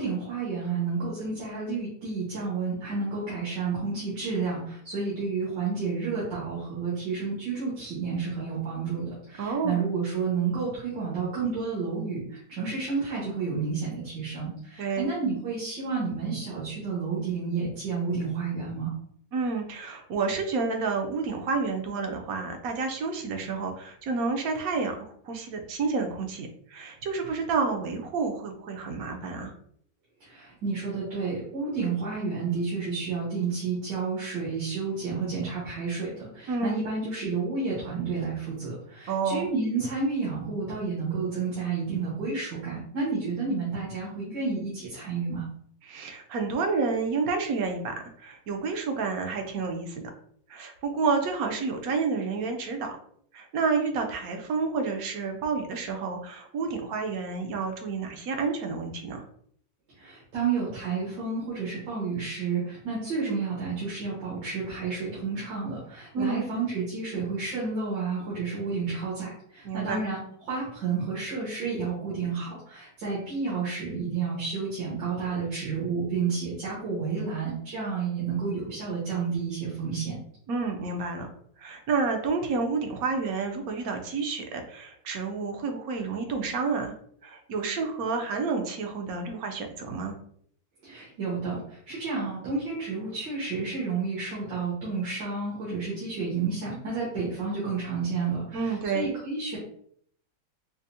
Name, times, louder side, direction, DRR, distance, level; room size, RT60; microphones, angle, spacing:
voice 1, 0.0-18.9 30.2-45.4 60.0-70.2 70.5-80.2 90.8-99.6, right 4 dB, 85° right, -8 dB, 2.0 m, -31 dB
voice 2, 9.4-9.8 14.8-15.1 19.3-29.5 36.5-36.8 39.1-39.5 45.8-50.1 50.5-53.0 53.3-59.2 66.1-66.5 69.6-70.0 80.5-81.3 81.6-86.9 87.2-90.2 98.5-99.1, right 4 dB, 65° right, 4 dB, 1.0 m, -29 dB
5.0 x 2.0 x 2.7 m, 0.64 s
omnidirectional pair, 1.9 m